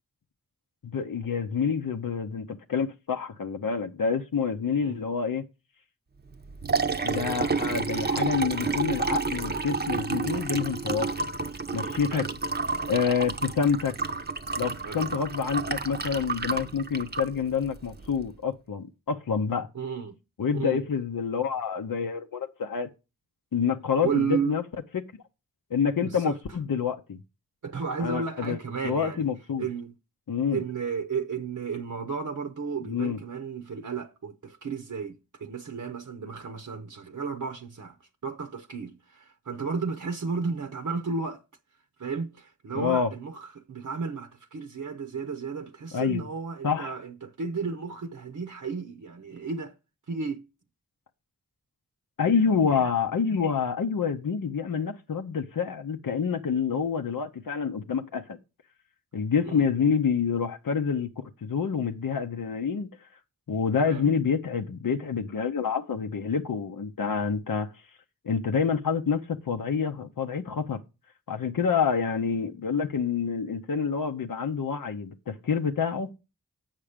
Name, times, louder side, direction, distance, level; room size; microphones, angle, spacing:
voice 1, 0.8-5.5 7.0-11.3 11.7-12.2 12.9-13.9 14.6-19.7 20.4-22.9 23.5-24.6 24.9-25.1 25.7-27.2 28.0-28.6 28.8-29.6 30.3-30.6 32.9-33.2 42.7-43.1 45.9-46.2 46.6-47.0 52.2-58.4 59.1-61.1 61.4-62.9 63.5-67.7 68.2-70.8 71.3-76.1, left 6 dB, 90° left, 0.7 m, -27 dB
Liquid, 6.3-18.2, right 4 dB, 30° right, 0.6 m, -30 dB
voice 2, 19.7-20.2 20.5-20.8 24.0-24.6 26.0-26.4 27.6-29.2 29.6-29.9 30.5-38.0 38.2-41.4 42.0-49.7 50.1-50.5 59.4-59.6 63.8-64.2, right 5 dB, 65° right, 0.7 m, -33 dB
7.4 x 5.6 x 5.0 m
wide cardioid pair, 45°, 33 cm